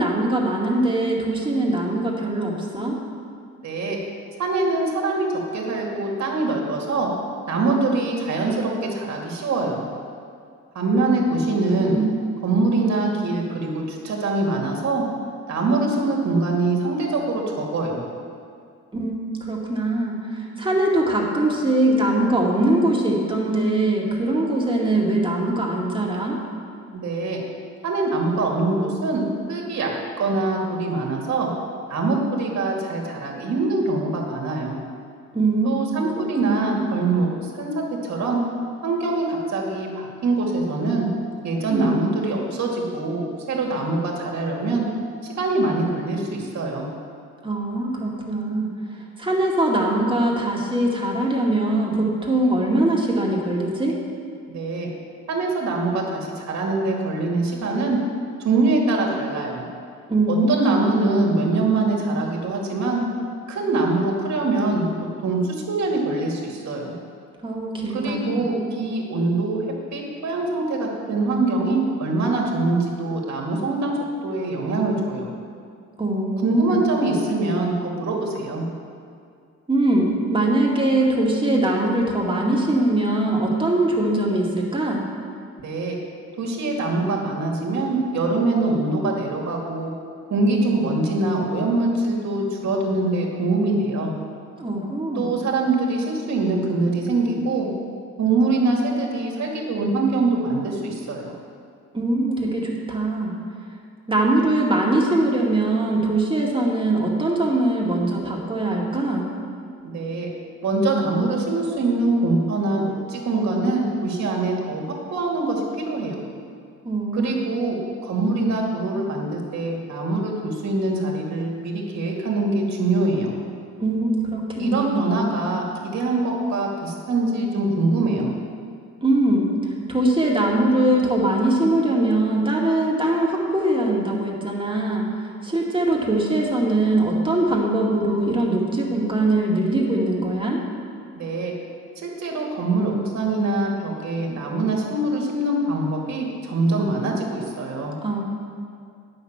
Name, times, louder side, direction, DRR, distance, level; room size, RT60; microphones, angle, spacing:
voice 1, 0.0-3.0 11.8-12.1 18.9-19.1 19.4-26.4 35.3-35.7 36.2-37.0 41.7-41.9 47.4-48.7 49.2-54.0 60.1-60.5 67.4-68.5 76.0-76.8 79.7-85.1 94.6-95.3 101.9-103.4 104.1-109.3 116.8-117.3 123.8-125.2 129.0-129.5 129.9-135.0 135.4-140.6 148.0-148.2, right 1 dB, 15° right, -3 dB, 2.3 m, -22 dB
voice 2, 3.6-4.0 4.4-7.1 7.5-9.8 10.7-12.0 12.4-15.0 15.5-18.0 26.9-27.4 27.8-29.2 29.5-29.9 30.2-31.5 31.9-34.8 35.6-38.4 38.8-41.1 41.4-44.9 45.2-46.9 54.5-54.9 55.3-58.0 58.4-59.6 60.3-63.0 63.5-64.9 65.2-66.9 67.9-69.6 69.9-74.0 74.2-75.3 76.4-78.6 85.6-86.0 86.4-89.9 90.3-94.1 95.2-97.7 98.2-101.3 109.8-110.3 110.6-112.8 113.1-116.2 117.1-117.8 118.0-123.4 124.6-128.3 141.2-141.5 142.0-147.9, right 2 dB, 60° right, -1 dB, 2.4 m, -23 dB
9.4 x 6.7 x 7.3 m, 2.3 s
cardioid pair, 90°, 30 cm